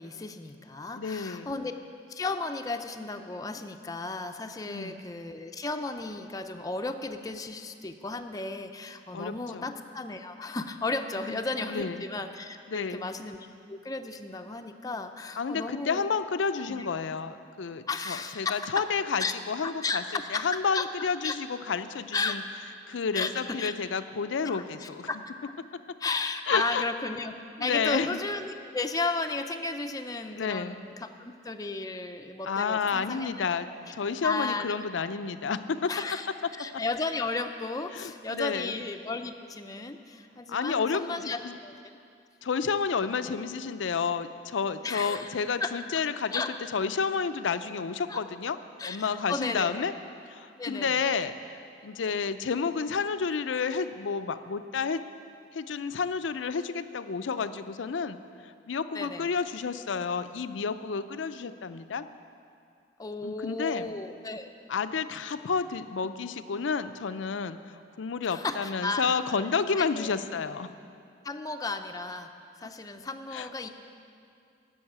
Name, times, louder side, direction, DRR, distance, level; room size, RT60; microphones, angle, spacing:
voice 1, 0.0-1.7 2.1-13.4 13.7-16.0 16.7-16.9 17.9-18.8 19.2-19.3 19.6-20.5 20.7-20.9 21.2-21.3 22.1-22.4 23.1-23.7 24.5-25.2 25.4-25.5 26.0-27.3 27.6-33.3 34.2-34.7 35.9-36.3 36.5-41.7 44.8-45.3 45.6-45.7 46.3-46.5 48.1-48.2 48.8-49.9 50.6-50.9 52.1-52.2 58.9-59.3 63.0-64.5 68.3-69.0 69.7-70.1 71.2-72.3 72.6-73.7, left 3 dB, 20° left, 6 dB, 0.5 m, -34 dB
voice 2, 0.9-1.5 4.7-5.0 9.1-9.7 11.3-11.4 11.7-12.0 12.7-13.1 15.4-20.0 20.3-22.4 22.9-25.1 26.5-26.8 27.6-28.2 30.3-30.8 32.4-35.9 37.9-38.7 40.5-41.6 42.4-46.4 46.7-48.6 48.9-49.9 50.3-55.0 55.5-58.2 58.4-62.1 63.2-63.9 64.7-70.7 73.3-73.5, left 5 dB, 85° left, 12 dB, 0.5 m, -30 dB
12.5 x 6.3 x 8.6 m, 2.4 s
head